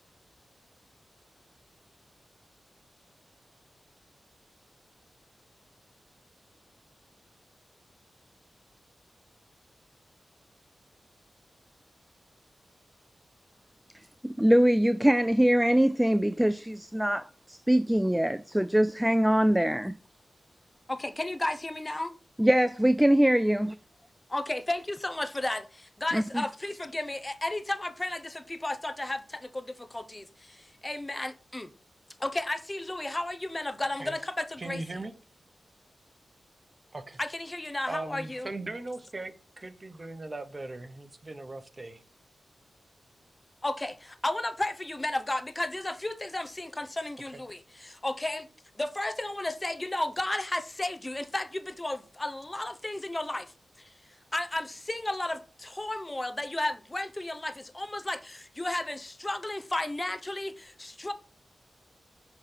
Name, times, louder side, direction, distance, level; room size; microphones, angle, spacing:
voice 1, 14.2-19.9 22.4-23.7 26.1-26.2, equal, 5° right, 0.3 m, -23 dB
voice 2, 20.9-22.1 24.3-31.7 32.2-34.8 37.2-38.5 43.6-48.5 48.8-53.9 54.3-61.1, left 1 dB, 20° left, 0.8 m, -33 dB
voice 3, 34.6-35.1 36.9-37.2 37.9-42.0 47.3-47.4, right 2 dB, 35° right, 0.8 m, -39 dB
6.2 x 3.3 x 5.7 m
cardioid pair, 65°, 0 cm